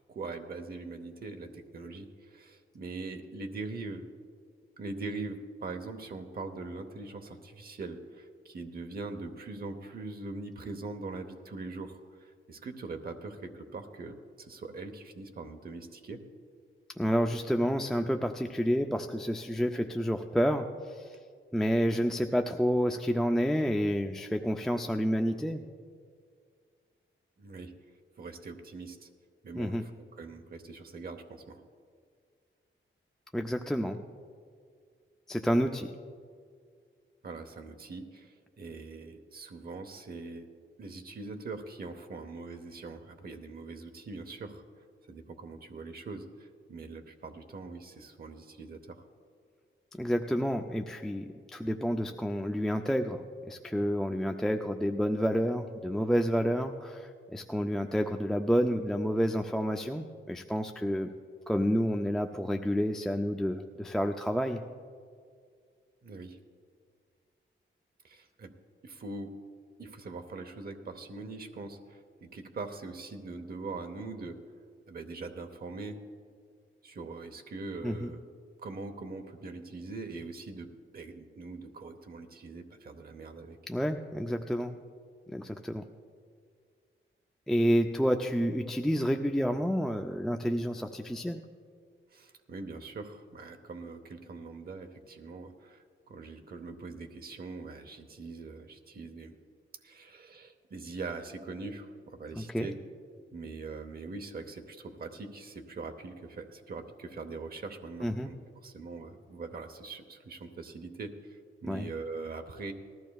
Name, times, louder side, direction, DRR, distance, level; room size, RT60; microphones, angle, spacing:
voice 1, 0.1-4.0 4.8-16.2 27.4-27.7 28.2-29.1 29.4-29.9 30.2-31.6 37.2-40.5 40.8-44.6 45.1-49.0 66.0-66.4 68.0-68.5 68.8-69.3 69.8-74.4 74.9-76.0 76.8-78.2 78.6-83.6 92.1-99.4 99.8-102.7 103.3-108.4 108.6-112.7, right 3 dB, 45° right, 6 dB, 0.8 m, -42 dB
voice 2, 17.0-21.2 21.5-25.6 29.5-29.8 33.3-34.0 35.3-35.9 50.0-61.1 61.5-64.6 77.8-78.1 83.7-84.8 85.3-85.8 87.5-91.4 102.3-102.7 108.0-108.3 111.6-111.9, equal, ahead, 4 dB, 0.3 m, -29 dB
19.0 x 14.0 x 2.3 m, 2.1 s
wide cardioid pair, 145°, 21 cm